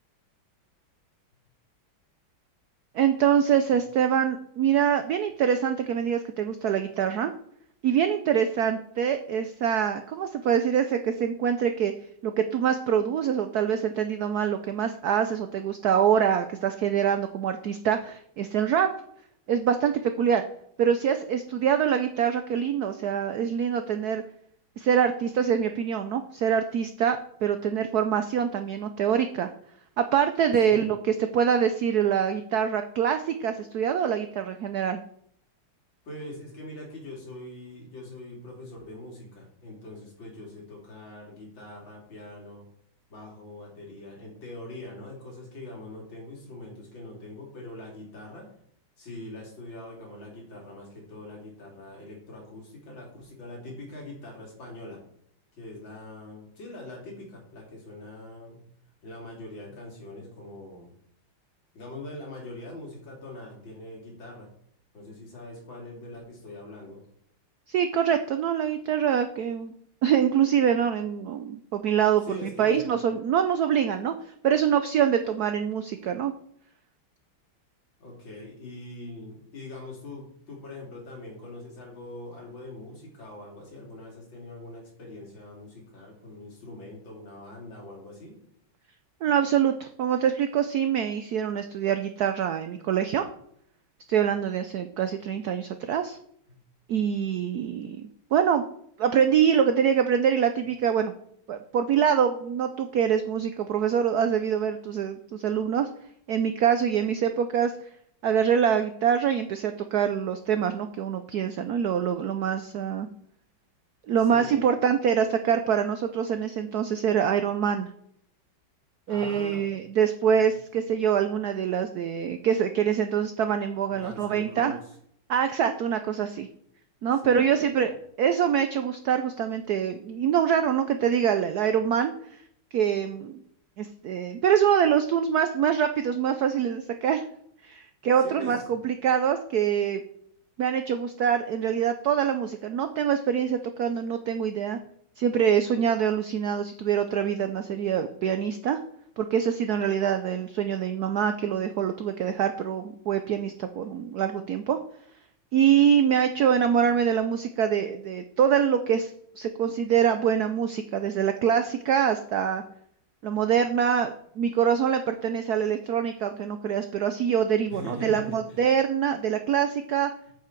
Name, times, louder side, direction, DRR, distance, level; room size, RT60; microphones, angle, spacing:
voice 1, 2.9-7.3 7.8-11.9 12.2-18.9 19.5-20.4 20.8-24.2 24.8-29.5 30.0-35.0 67.7-69.7 70.0-74.1 74.4-76.3 89.2-93.3 94.1-96.2 96.9-98.0 98.3-98.7 99.0-101.1 101.5-105.9 106.3-107.7 108.2-113.1 114.1-117.9 119.1-124.8 125.3-126.5 127.0-132.1 132.7-133.4 133.8-137.2 137.6-140.0 140.6-144.8 145.2-148.8 149.2-154.8 155.5-159.1 159.4-162.6 163.2-170.1, right 8 dB, 75° right, 8 dB, 0.9 m, -24 dB
voice 2, 36.0-42.7 43.1-48.5 49.0-55.0 55.5-58.7 59.0-60.9 61.7-64.5 64.9-67.0 72.2-72.9 78.0-88.4 114.2-114.6 119.1-119.8 120.4-120.5 123.9-125.0 127.2-127.9 138.2-138.6 167.7-168.6, left 1 dB, 65° left, -2 dB, 3.5 m, -42 dB
8.4 x 7.1 x 4.5 m, 0.68 s
omnidirectional pair, 2.3 m